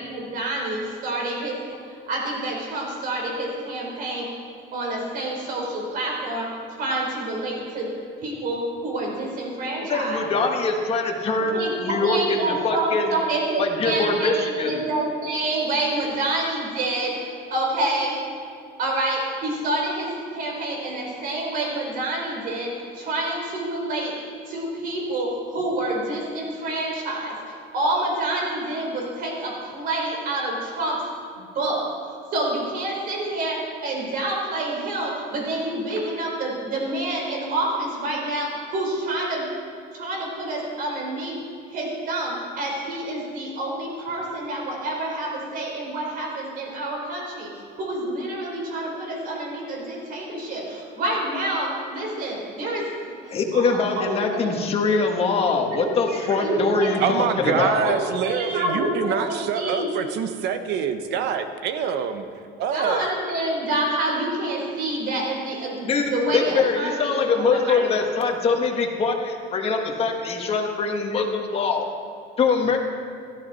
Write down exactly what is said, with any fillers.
Donnie started his, I think that Trump started his campaign on the same social platform, trying to relate to people who are disenfranchised. Donnie is trying to turn New York into fucking like Gilmore, Michigan. The same way Madani did, okay? All right, he started his campaign in the same way Madani did, trying to relate to people who were disenfranchised. All Madani did was take a play out of Trump's book. So you can't sit here and downplay him, but then you bigging up the, the man in office right now who's trying to trying to put us underneath his thumb, as he is the only person that will ever have a say in what happens in our country, who is literally trying to put us underneath a dictatorship. Right now, listen, there is talking about enacting Sharia law. What the front door are you talking about? Oh my gosh, Larry, you do not shut up for two seconds. God damn. Uh. I don't understand, Doc, how you can't see that if the, Dude, the way that you sound like a Muslim that's trying to tell me to be quiet, bringing up the fact that he's trying to bring Muslims law to America.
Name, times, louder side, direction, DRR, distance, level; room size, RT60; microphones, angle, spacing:
voice 1, 0.0-1.8 2.1-4.3 4.7-6.5 6.8-7.9 8.2-10.2 11.4-18.2 18.8-24.2 24.5-27.4 27.7-31.0 31.3-31.8 32.3-39.5 39.9-41.4 41.7-52.9 53.2-54.5 55.4-56.9 57.6-59.9 62.7-68.0, right 2 dB, 50° right, -1 dB, 4.3 m, -28 dB
voice 2, 9.9-13.2 13.6-14.8 53.3-58.0 65.8-71.8 72.4-72.8, left 4 dB, 30° left, 2 dB, 1.7 m, -23 dB
voice 3, 57.0-62.2 62.6-63.1, right 7 dB, 65° right, 9 dB, 1.1 m, -25 dB
17.0 x 13.5 x 4.3 m, 2.5 s
cardioid pair, 150°, 19 cm